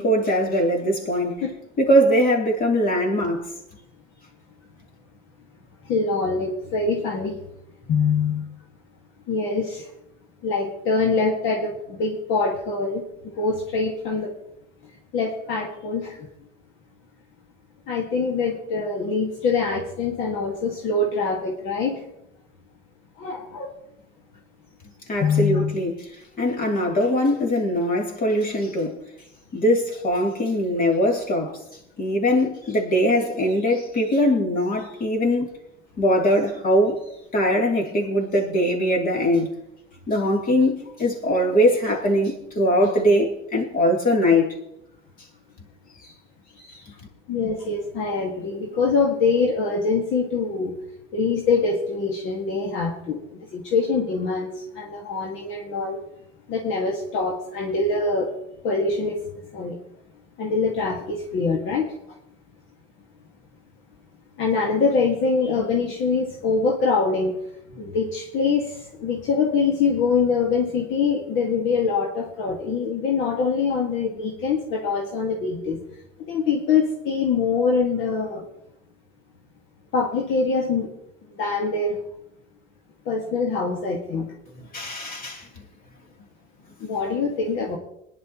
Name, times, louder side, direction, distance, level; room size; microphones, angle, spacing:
voice 1, 0.0-1.4 1.8-3.5 25.1-26.0 26.4-29.0 29.5-31.5 32.0-35.5 36.0-37.0 37.3-39.5 40.1-44.5 84.7-85.4, equal, 45° left, 3.0 m, -21 dB
voice 2, 5.9-7.3 7.9-8.4 9.3-9.8 10.4-13.0 13.4-14.3 15.1-16.1 17.9-21.9 23.2-23.7 25.2-25.8 47.3-50.7 51.1-53.2 53.5-56.0 56.5-58.3 58.6-59.2 59.5-59.8 60.4-61.9 64.4-67.4 67.8-68.7 69.0-75.8 76.3-78.4 79.9-80.9 81.4-82.0 83.1-84.3 86.8-87.8, left 4 dB, 75° left, 1.9 m, -24 dB
21.5 x 10.5 x 3.0 m
cardioid pair, 105°, 20 cm